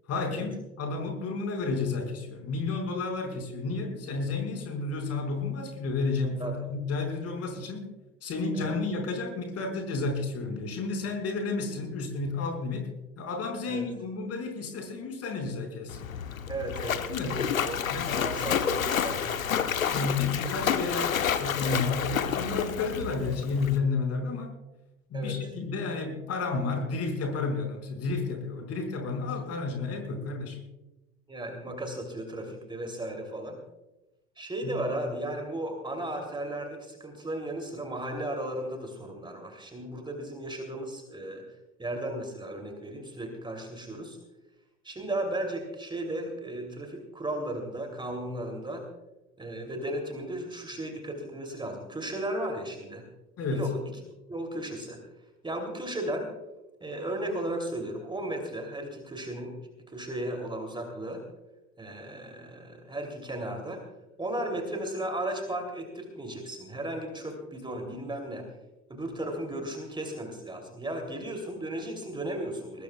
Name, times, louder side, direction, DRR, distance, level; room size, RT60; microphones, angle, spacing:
voice 1, 0.1-0.5 0.8-7.9 8.2-12.9 13.2-16.0 17.1-17.5 17.9-18.2 19.9-24.6 25.1-30.6 34.6-34.7 53.4-53.7, left 4 dB, 35° left, 4 dB, 5.0 m, -31 dB
Splash splatter, 15.9-23.8, left 8 dB, 80° left, 1.0 m, -29 dB
voice 2, 16.5-17.8 18.1-19.4 25.1-25.4 31.3-33.6 34.4-41.4 41.8-44.2 44.8-48.8 49.4-53.0 53.5-53.8 54.3-55.0 55.4-56.3 56.8-59.5 59.9-61.2 61.8-63.8 64.2-68.5 68.9-72.8, right 1 dB, 10° right, 3 dB, 2.8 m, -35 dB
22.0 x 20.5 x 2.3 m, 0.98 s
figure-of-eight pair, 75°, 40 cm